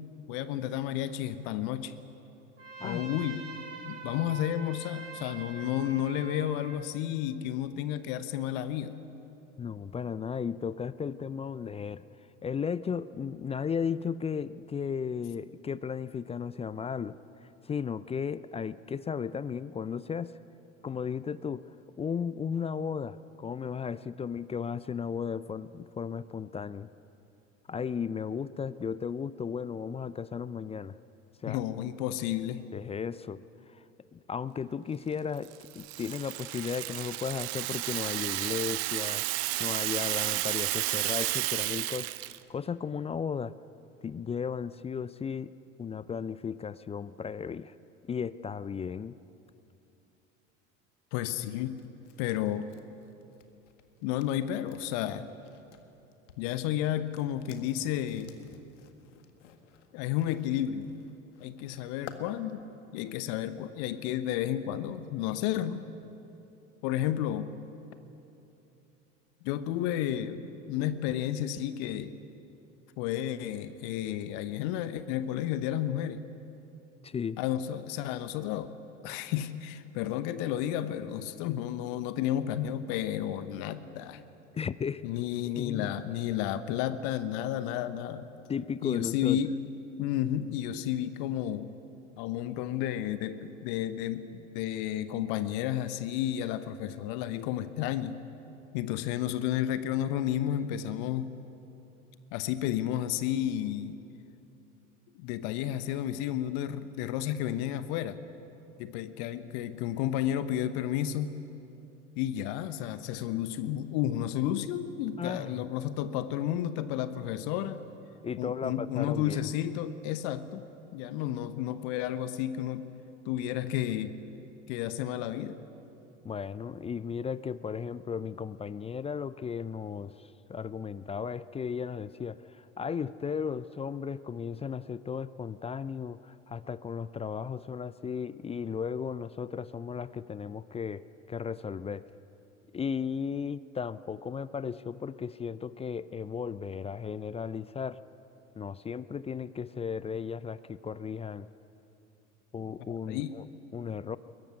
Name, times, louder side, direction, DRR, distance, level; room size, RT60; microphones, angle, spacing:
voice 1, 0.3-1.9 2.8-3.5 3.8-8.9 31.5-32.6 51.1-51.8 52.2-52.7 54.0-55.3 56.4-58.3 59.9-60.9 61.4-62.6 62.9-65.8 66.8-67.5 69.4-72.1 73.0-76.2 77.4-78.7 79.0-84.2 85.0-88.3 88.8-89.6 90.0-91.7 92.2-98.2 98.7-101.3 102.3-104.0 105.1-108.2 108.8-111.3 112.2-117.8 118.4-120.7 120.9-122.9 123.2-124.2 124.7-125.6 152.9-153.4, left 11 dB, 55° left, 12 dB, 1.1 m, -32 dB
Trumpet, 2.6-6.9, right 4 dB, 80° right, 3.5 m, -44 dB
voice 2, 9.6-12.0 12.4-20.3 20.8-21.6 22.0-26.9 27.7-30.9 31.4-31.6 32.7-33.4 33.7-33.8 34.1-39.3 39.6-42.1 42.5-43.5 44.0-45.5 45.8-47.7 48.1-49.2 77.0-77.4 84.5-85.0 85.6-86.0 88.5-89.4 115.2-115.6 118.2-119.5 126.2-142.0 142.7-148.0 148.6-151.5 152.5-153.5 153.7-154.2, left 6 dB, 15° left, 17 dB, 0.5 m, -35 dB
Rattle (instrument), 35.4-42.4, right 18 dB, 60° right, 0.9 m, -32 dB
sound 1, 51.5-55.8 56.1-62.2, left 9 dB, 70° left, 1.8 m, -54 dB
22.5 x 21.0 x 9.7 m, 2.9 s
figure-of-eight pair, 70°, 37 cm